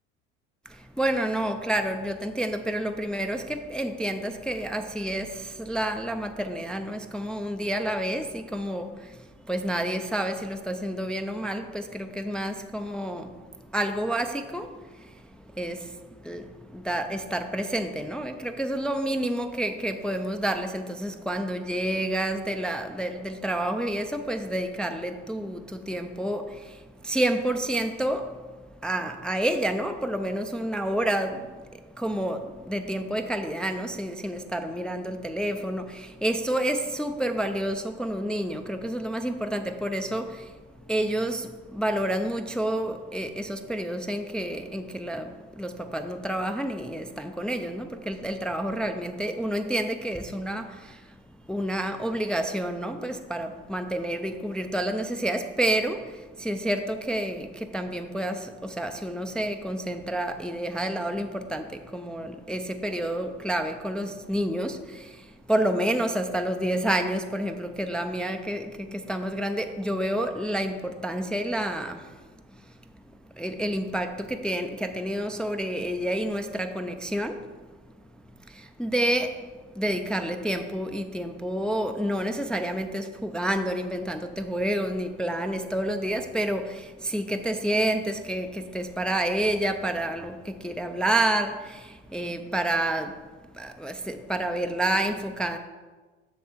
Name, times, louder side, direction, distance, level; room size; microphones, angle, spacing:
voice 1, 0.7-13.5 13.7-28.5 28.8-40.6 40.8-51.2 51.5-72.7 73.3-77.6 78.4-95.6, right 1 dB, ahead, 0.4 m, -29 dB
7.3 x 6.2 x 4.4 m
hypercardioid pair, 80°, 36 cm